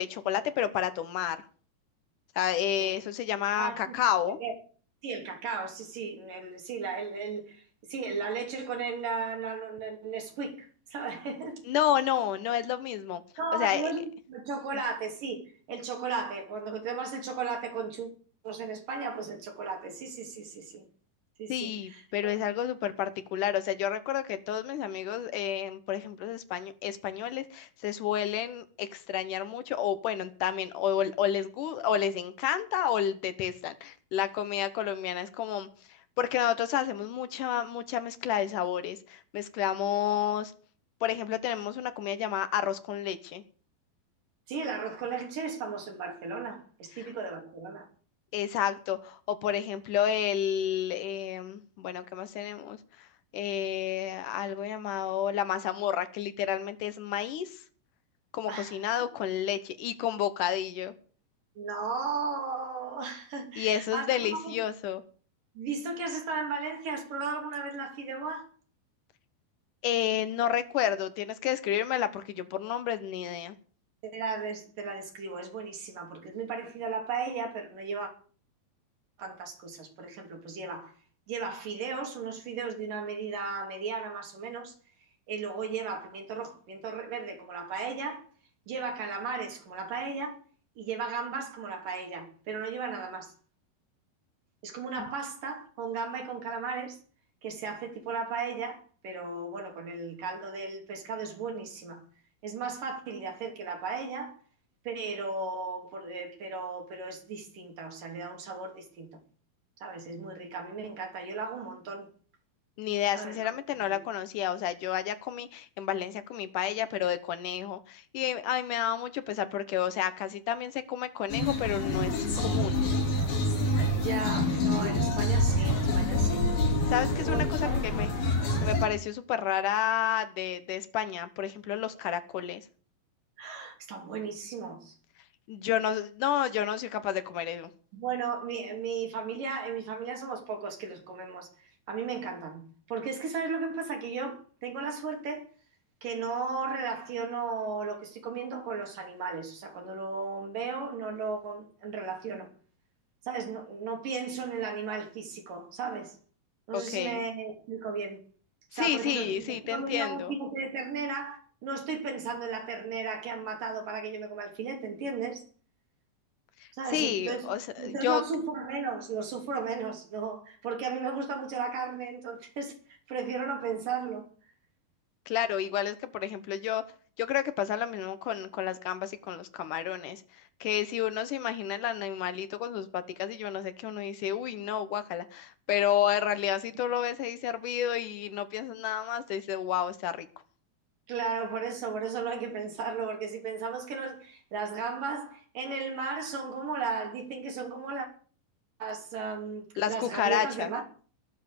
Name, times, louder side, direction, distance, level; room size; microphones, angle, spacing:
voice 1, 0.0-1.4 2.4-4.4 11.7-13.2 13.5-13.8 21.5-35.7 36.2-40.5 41.0-43.4 47.0-47.1 48.3-52.8 53.3-57.6 58.3-60.9 63.6-65.0 69.8-73.5 95.0-95.1 112.8-122.8 126.9-128.2 128.6-132.6 135.5-137.7 156.7-157.2 158.7-160.4 166.9-168.2 175.3-176.8 177.2-180.2 180.6-190.3 199.8-200.7, left 10 dB, 70° left, 2.4 m, -30 dB
voice 2, 3.6-4.0 4.4-4.5 5.0-7.6 7.9-11.6 13.4-15.4 15.7-18.1 18.4-20.9 21.4-22.4 44.5-47.9 58.5-58.8 61.6-64.6 65.6-68.5 74.0-78.1 79.2-80.9 81.3-84.7 85.3-88.2 88.7-90.4 90.8-93.3 94.6-97.0 97.4-102.0 102.4-104.4 104.8-109.1 109.8-112.1 113.1-113.4 113.9-114.0 123.9-126.5 127.2-127.9 133.4-135.0 137.9-141.5 141.9-145.4 146.0-152.5 153.2-156.2 156.7-158.2 158.7-165.4 166.8-167.5 167.8-172.8 173.1-174.3 191.1-198.1 198.8-200.8, right 5 dB, 65° right, 4.6 m, -35 dB
sound 1, 121.3-128.9, left 1 dB, 85° left, 5.0 m, -27 dB
21.5 x 7.4 x 6.9 m
omnidirectional pair, 4.2 m